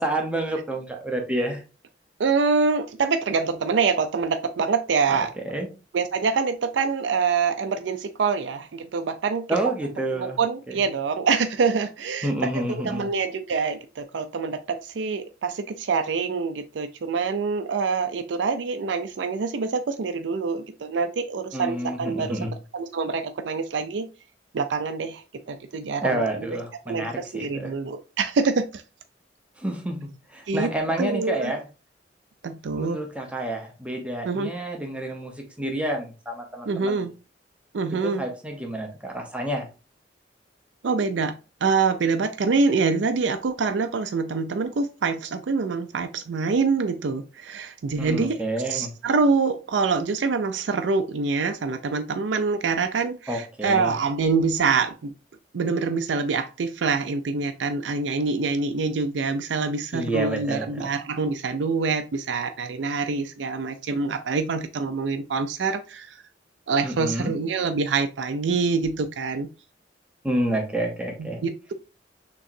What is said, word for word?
Perasaan banget dong, Kak, berarti ya? Mmm, tapi tergantung temennya ya, kalau temen deket banget ya, Oke. biasanya kan itu kan, eee, emergency call ya, gitu. Bahkan kita Oh gitu, ketemu pun iya oke. dong, Mhm mhm tergantung mhm. temennya juga gitu. Kalau temen deket sih pasti ke-sharing gitu, cuman, eee, itu tadi, nangis-nangisnya sih biasanya aku sendiri dulu gitu. Nanti urusan Mmm, misalkan mhm baru sempat mhm. ketemu sama mereka aku nangis lagi, belakangan deh gitu, itu Eh, jarang tuh, waduh, biasanya aku menarik nangisnya sih sendiri itu. dulu. Nah, Gitu. emangnya nih, Kak, ya Betul. menurut Kakak ya, Mhm. bedanya dengerin musik sendirian sama temen-temen, Mhm, itu mhm. vibes-nya gimana tuh, Kak, rasanya? Oh beda, eee, beda banget karena ya itu tadi, aku karena kalau sama temen-temenku vibes aku memang vibes main gitu. Jadi Mmm, oke. seru, kalau justru memang serunya sama temen-temen karena kan, eee, Oke. ada yang bisa bener-bener bisa lebih aktif lah intinya kan, eee, nyanyi-nyanyinya juga bisa lebih seru, Iya, betul betul. bareng-bareng, bisa duet, bisa nari-nari segala macem. Apalagi kalau kita ngomongin konser, level Mhm. serunya lebih hype lagi gitu kan. Mmm, oke oke oke. Gitu.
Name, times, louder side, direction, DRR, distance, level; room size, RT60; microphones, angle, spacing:
voice 1, 0.0-1.6 5.1-5.2 5.4-5.7 9.5-10.4 10.7-10.8 12.2-13.1 21.5-22.5 26.0-27.7 29.6-31.7 32.8-37.1 38.0-39.7 48.0-48.9 53.3-53.9 59.9-60.9 66.8-67.3 70.2-71.4, right 1 dB, 5° right, 1 dB, 0.8 m, -29 dB
voice 2, 2.2-5.3 5.9-9.6 10.1-24.1 24.5-26.2 26.9-28.8 30.5-30.7 31.0-31.5 32.4-33.0 34.2-34.5 36.7-37.1 37.7-38.2 40.8-41.3 41.6-48.4 48.7-55.1 55.5-66.2 66.7-69.5 71.2-71.7, right 4 dB, 85° right, 8 dB, 0.4 m, -25 dB
6.3 x 3.0 x 2.6 m, 0.32 s
head